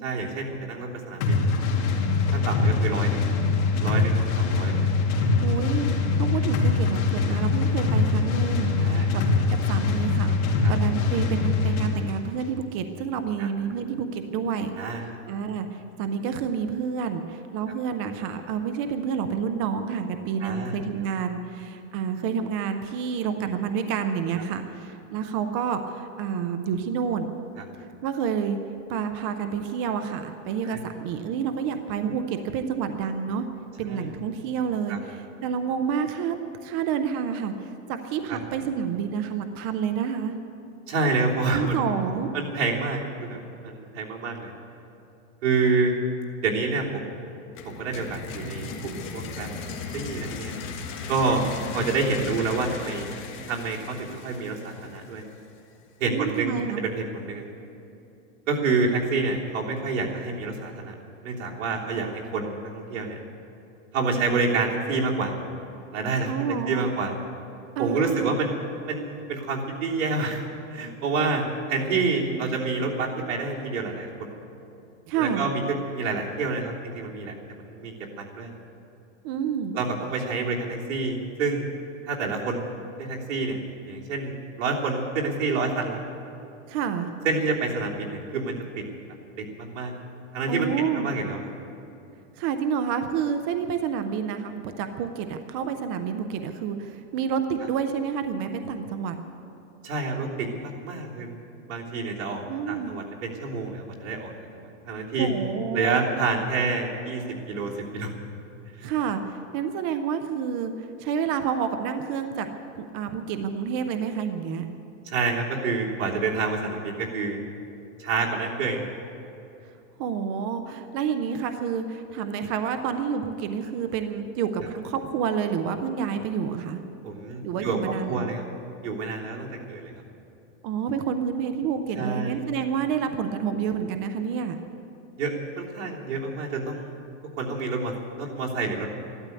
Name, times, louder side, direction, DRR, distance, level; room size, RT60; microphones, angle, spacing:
voice 1, 0.0-1.4 2.3-3.2 3.8-4.9 8.8-9.1 10.6-10.7 13.4-13.5 14.8-15.0 20.4-20.8 30.6-30.8 33.9-34.1 34.9-35.0 38.3-38.4 40.9-41.8 42.3-44.5 45.4-45.9 46.4-47.1 47.6-49.5 49.9-50.6 51.1-51.5 51.7-53.2 53.5-55.2 56.0-56.5 56.8-57.5 58.5-60.9 61.2-63.2 63.9-65.3 65.9-67.1 67.8-68.6 68.9-70.4 70.7-74.4 75.2-78.5 79.7-81.7 82.1-82.7 83.0-83.6 83.9-86.0 87.2-88.5 89.4-89.9 90.3-90.7 90.9-91.4 99.8-101.4 101.7-102.4 102.7-105.3 105.7-108.1 108.8-108.9 115.0-117.4 118.0-118.9 127.0-127.8 128.1-128.5 128.8-129.9 132.0-132.4 135.2-137.0 137.4-138.9, right 3 dB, 75° right, -3 dB, 3.4 m, -28 dB
sound 1, 1.2-12.0, left 3 dB, 55° left, 2.6 m, -23 dB
voice 2, 5.4-14.7 15.3-27.3 28.0-28.6 28.9-33.5 33.8-40.3 41.5-42.3 56.1-56.8 66.3-66.9 67.8-68.3 75.1-75.5 79.2-79.8 86.7-87.1 90.5-91.1 92.4-99.2 102.5-102.9 105.2-106.0 108.8-114.6 120.0-126.8 127.4-128.3 130.6-134.6, right 7 dB, 20° right, 8 dB, 0.3 m, -29 dB
sound 2, 47.6-55.3, left 4 dB, 30° left, 1.6 m, -37 dB
14.0 x 12.5 x 8.2 m, 2.9 s
supercardioid pair, 155°, 40 cm